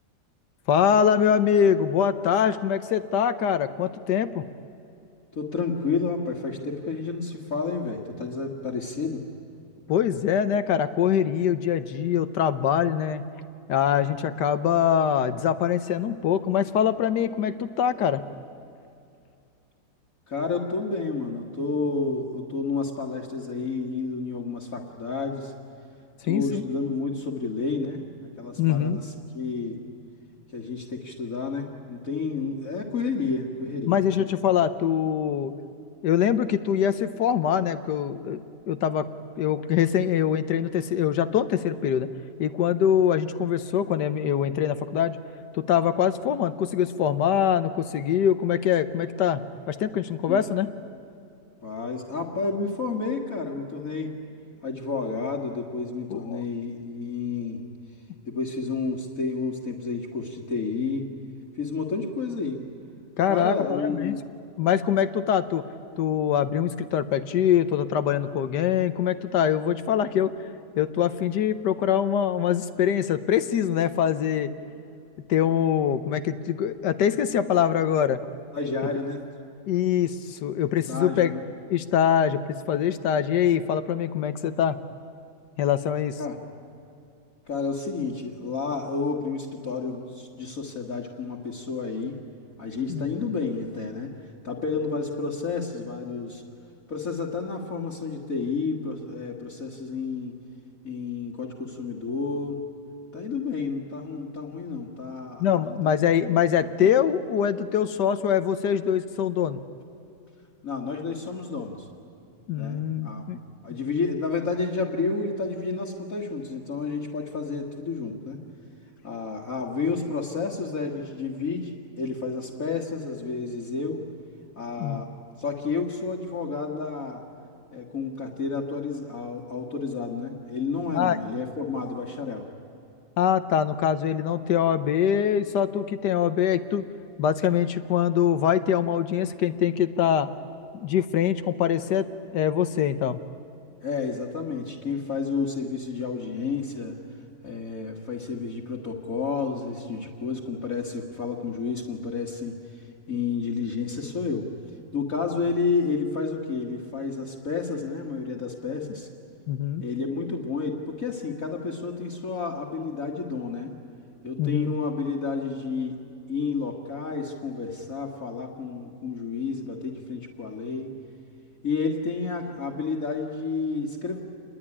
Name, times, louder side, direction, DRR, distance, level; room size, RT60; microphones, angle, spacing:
voice 1, 0.7-4.4 9.9-13.2 13.7-18.2 26.3-26.6 28.6-29.0 33.9-35.5 36.0-38.4 38.7-39.1 39.4-42.1 42.4-45.2 45.5-49.4 49.7-50.7 56.1-56.4 63.2-64.1 64.6-65.6 66.0-70.3 70.8-74.5 75.3-78.2 79.7-81.3 81.7-82.4 82.7-84.8 85.6-86.2 92.9-93.1 105.4-109.6 112.5-113.4 124.8-125.0 130.9-131.2 133.2-136.9 137.2-140.3 140.7-143.2 159.5-159.8 164.4-164.7, left 9 dB, 80° left, 11 dB, 1.4 m, -23 dB
voice 2, 5.3-9.3 20.3-25.5 26.2-28.0 28.4-29.8 30.5-34.0 50.3-50.4 51.6-54.1 54.6-57.6 58.3-61.1 61.6-62.6 63.3-64.2 78.5-79.2 80.9-81.4 86.2-86.4 87.5-92.2 92.6-94.1 94.4-96.4 96.9-100.3 100.8-102.6 103.1-105.8 106.2-106.4 110.6-111.9 112.6-113.3 113.6-118.4 119.0-124.0 124.6-125.1 125.4-127.2 127.7-132.5 143.8-147.0 147.4-154.5 154.9-159.1 159.8-163.7 164.2-166.0 166.3-170.9 171.6-174.2, left 4 dB, 55° left, -2 dB, 2.2 m, -30 dB
27.5 x 21.0 x 9.9 m, 2.6 s
omnidirectional pair, 1.8 m